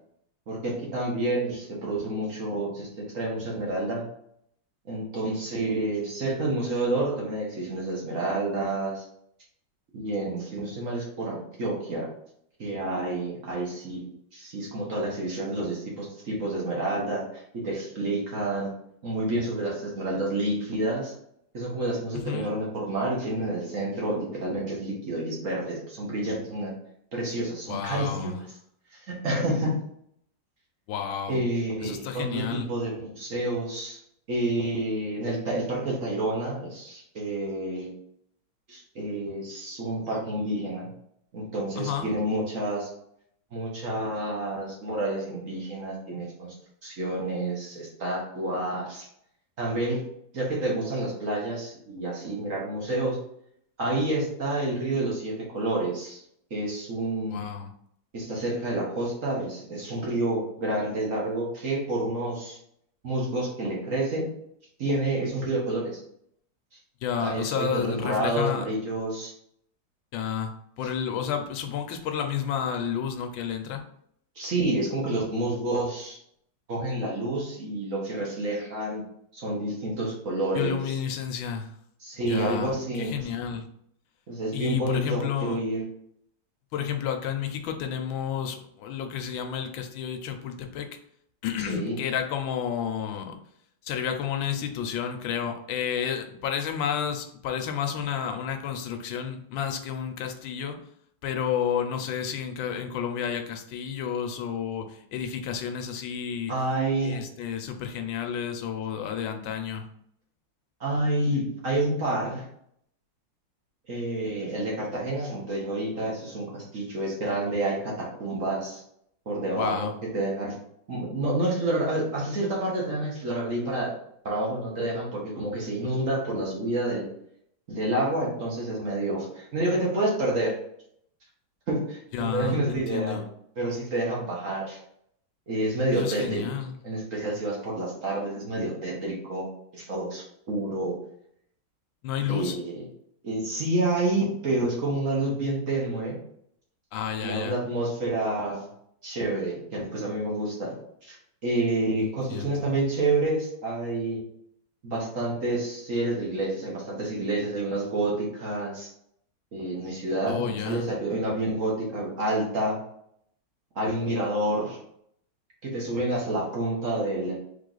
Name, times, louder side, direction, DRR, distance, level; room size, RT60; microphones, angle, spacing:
voice 1, 0.5-4.0 4.8-9.0 9.9-12.1 12.6-18.7 19.0-21.1 21.5-26.7 27.1-28.4 28.9-29.8 31.3-34.0 34.3-37.9 38.7-40.9 41.3-42.9 43.5-46.5 46.8-49.1 49.6-50.0 50.3-53.2 53.8-56.2 56.5-57.4 58.1-62.6 63.0-64.3 64.8-66.0 67.2-69.3 74.4-76.2 76.7-79.0 79.3-80.8 82.0-83.1 84.3-85.8 91.7-92.0 106.5-107.2 110.8-112.4 113.9-118.8 119.3-119.9 120.1-120.6 120.9-123.9 124.2-127.0 127.7-130.5 131.7-133.2 133.6-134.8 135.5-136.4 136.8-139.5 139.7-141.0 142.3-142.8 143.2-146.2 147.2-148.7 149.0-150.7 151.0-151.2 151.4-154.2 154.8-158.9 159.5-162.8 163.7-164.8 165.6-167.4, right 2 dB, 45° right, -3 dB, 1.5 m, -29 dB
voice 2, 22.1-22.5 27.7-28.4 30.9-31.4 31.8-32.7 41.8-42.1 57.3-57.7 67.0-68.7 70.1-73.8 80.5-81.7 82.3-83.6 84.5-85.6 86.7-90.9 91.4-93.4 93.8-100.8 101.2-106.5 107.0-109.8 119.5-119.9 132.1-133.3 135.9-136.7 142.0-142.6 146.9-147.6 152.0-152.7 160.3-160.9, left 8 dB, 80° left, 5 dB, 1.4 m, -31 dB
3.7 x 3.4 x 3.9 m, 0.70 s
omnidirectional pair, 2.1 m